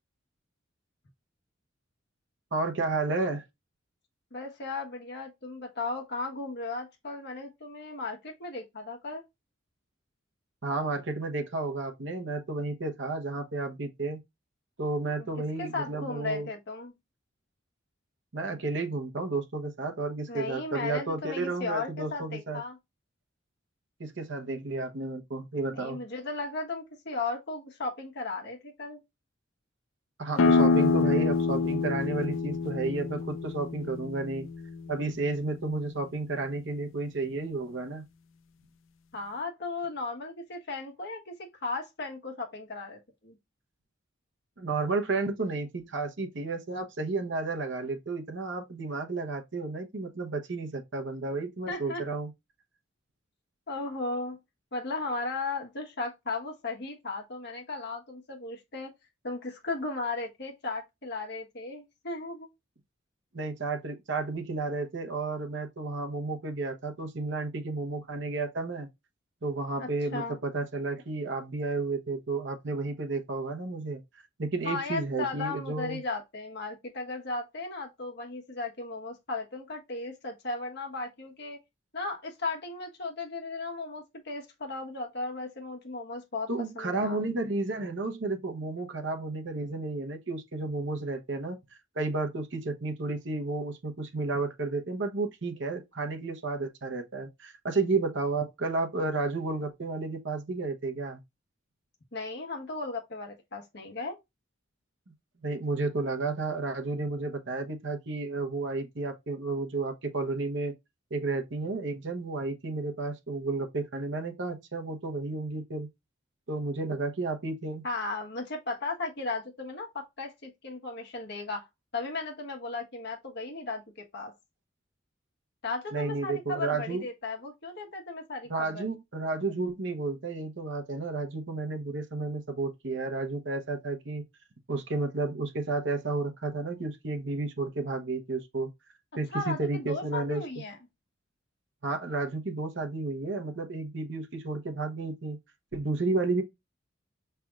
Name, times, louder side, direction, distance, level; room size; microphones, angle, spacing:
voice 1, 2.5-3.4 10.6-14.2 14.8-16.5 18.3-22.6 24.0-26.0 30.2-34.5 34.9-38.0 44.6-52.3 63.3-68.9 69.4-76.0 86.5-91.6 91.9-101.2 105.4-110.7 111.1-115.9 116.5-117.8 125.9-127.0 128.5-134.2 134.7-138.7 139.2-140.4 141.8-145.4 145.7-146.4, right 3 dB, 65° right, 0.9 m, -32 dB
voice 2, 4.3-9.2 15.2-15.3 15.6-16.9 20.3-22.8 25.7-29.0 39.1-43.4 51.7-52.1 53.7-54.4 54.7-58.9 59.2-62.5 69.8-70.4 74.6-81.6 81.9-86.5 86.7-87.2 102.1-104.2 117.8-121.7 121.9-124.3 125.6-128.8 139.3-140.8, left 3 dB, 55° left, 1.3 m, -36 dB
sound 1, 30.4-35.8, left 4 dB, 80° left, 0.4 m, -27 dB
5.8 x 3.4 x 2.4 m
head